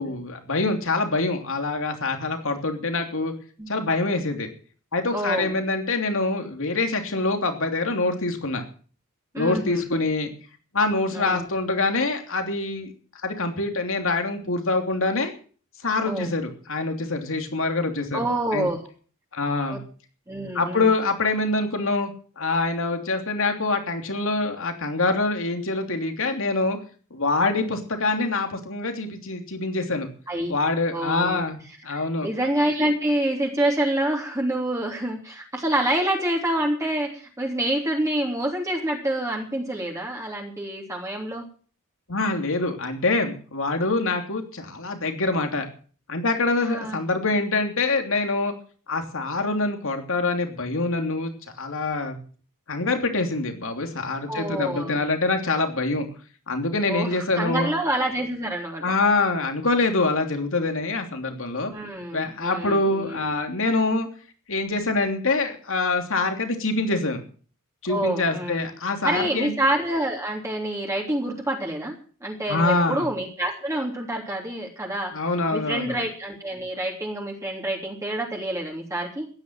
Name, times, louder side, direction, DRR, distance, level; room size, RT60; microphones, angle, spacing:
voice 1, 0.0-3.3 3.7-4.5 4.9-8.6 9.4-10.3 10.7-12.9 13.2-15.3 15.8-18.2 18.5-18.7 19.3-19.8 20.5-26.8 27.1-30.1 30.5-31.6 31.8-32.3 42.1-45.7 46.1-48.5 48.9-51.3 51.6-52.2 52.7-56.1 56.5-57.7 58.8-61.7 62.1-64.1 64.5-67.2 67.8-69.5 72.5-73.0 75.1-76.0, left 3 dB, 65° left, 5 dB, 3.1 m, -25 dB
voice 2, 5.1-5.6 9.3-9.8 11.1-11.5 16.0-16.3 18.1-18.8 19.7-19.8 20.3-20.9 30.3-30.5 30.9-31.4 31.9-41.4 46.6-47.0 54.3-55.0 56.9-58.8 61.7-63.3 67.9-68.7 69.0-72.0 72.2-75.1 75.5-79.3, right 1 dB, 15° right, 0 dB, 3.1 m, -27 dB
15.5 x 10.5 x 7.6 m, 0.42 s
head